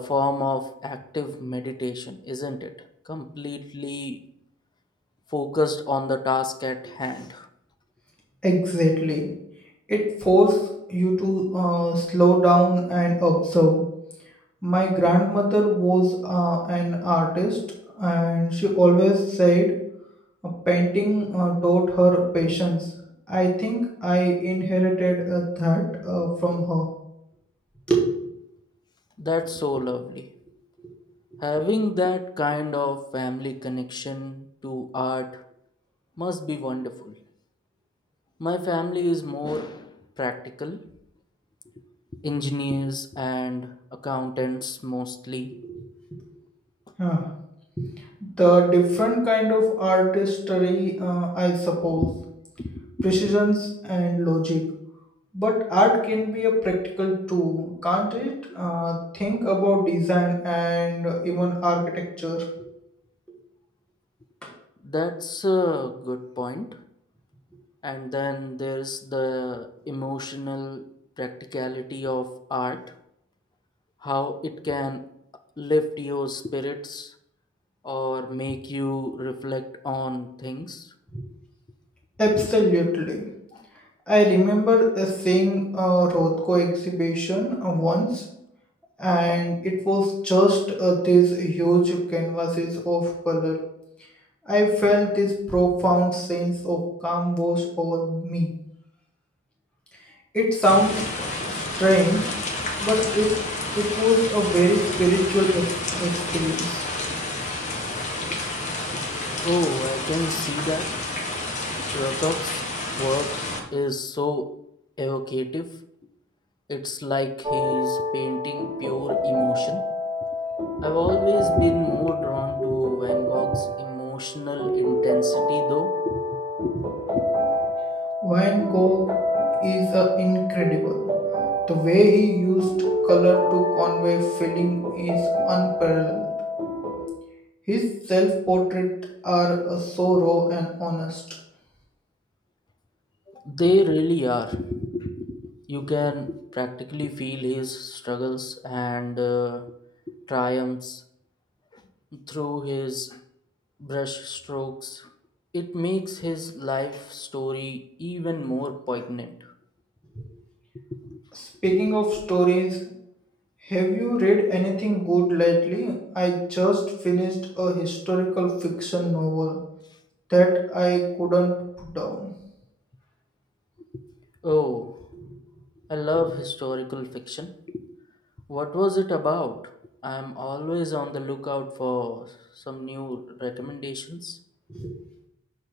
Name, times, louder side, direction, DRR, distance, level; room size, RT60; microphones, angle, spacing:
voice 1, 0.0-2.7 3.1-4.2 5.3-7.5 29.2-30.3 31.4-35.4 36.2-37.2 38.4-40.8 42.1-45.5 52.0-52.1 52.6-53.4 64.8-66.8 67.8-70.9 71.2-72.8 74.0-75.0 75.6-77.1 77.8-80.9 83.5-83.6 108.3-108.4 108.9-109.0 109.4-111.0 111.9-112.6 113.0-114.5 115.0-115.7 116.7-119.8 120.8-127.3 143.3-149.7 150.1-151.0 151.7-151.8 152.1-153.2 153.8-155.1 155.5-159.5 160.9-161.2 174.4-175.0 175.9-177.9 178.5-179.6 180.0-184.4, left 2 dB, 20° left, 10 dB, 0.4 m, -28 dB
voice 2, 8.4-9.3 9.9-13.9 14.6-17.6 18.0-19.8 20.4-22.9 23.3-26.9 27.9-28.1 45.6-45.7 47.0-47.3 47.8-47.9 48.2-52.1 53.0-54.7 55.3-62.5 64.4-64.5 81.1-81.2 82.2-83.3 84.1-88.2 89.0-93.6 94.4-98.5 100.3-102.3 102.8-103.4 103.7-106.8 128.2-129.1 129.6-131.1 131.7-132.7 133.0-136.3 137.7-139.0 139.2-141.2 161.3-162.8 163.6-169.6 170.3-172.3 184.8-185.0, equal, 5° left, -3 dB, 1.3 m, -22 dB
sound 1, 100.6-113.6, left 2 dB, 40° left, 1.0 m, -30 dB
sound 2, 117.4-137.1, left 1 dB, 20° right, 1.0 m, -26 dB
6.3 x 4.2 x 5.1 m, 0.78 s
head